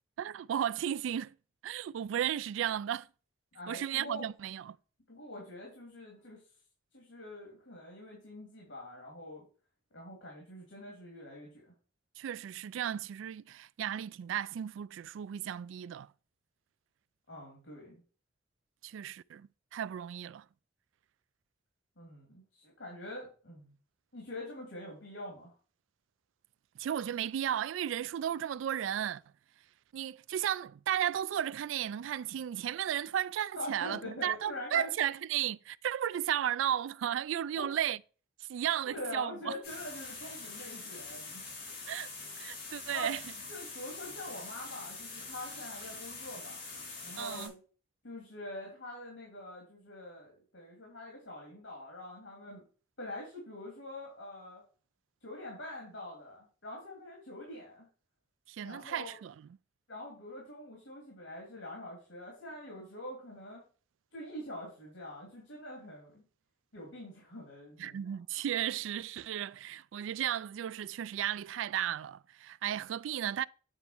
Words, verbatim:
我好庆幸，我不认识这样的，我哎，身边好像不过没有。不过我觉得就是这个是就是可能因为经济吧，然后然后感觉就是真的是越来越卷。确实是这样，其实压力挺大，幸福指数会降低的，嗯，对。确实太不容易了。嗯，其实感觉嗯，你觉得这么卷有必要吗？其实我觉得没必要，因为人数都是这么多人，你就像大家都坐着看电影能看清，你前面的人突然站起来了，大家对，都突然看，站起来看电影，这不是瞎玩闹吗？又又累，是一样的对啊，我觉得效果。真的就是终极内卷。呃，对，就比如说像我妈妈，就是她现在还在工作嘛，然嗯，后就是她的那个，就是等于说她一个小领导，让他们本来是比如说呃九点半到的，然后现在变成九点，天，那然太扯后了。然后比如说中午休息本来是两小时，现在有时候可能就一小时这样，就真的很有病这样的地方。确实是，我觉得这样子就是确实压力太大了。哎呀，何必呢？大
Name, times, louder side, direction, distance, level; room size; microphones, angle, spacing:
voice 1, 0.2-1.4 1.6-3.1 3.7-4.8 12.2-16.1 18.8-20.5 26.8-29.2 29.9-38.0 38.5-39.5 41.9-42.1 42.4-43.2 47.2-47.5 58.5-59.3 67.8-73.4, right 10 dB, 85° right, 0.3 m, -34 dB
voice 2, 3.5-4.2 5.1-6.4 6.9-9.4 9.9-11.7 17.3-18.0 22.0-23.7 24.1-25.5 33.5-34.9 37.6-37.7 38.9-41.4 42.9-43.1 43.5-46.6 47.0-47.6 48.0-52.7 53.0-54.6 55.2-57.8 58.6-59.2 59.9-63.6 64.1-66.2 66.7-68.2, left 1 dB, 85° left, 3.2 m, -45 dB
sound 1, 39.6-47.5, left 3 dB, 55° left, 4.2 m, -44 dB
8.9 x 4.1 x 4.5 m
head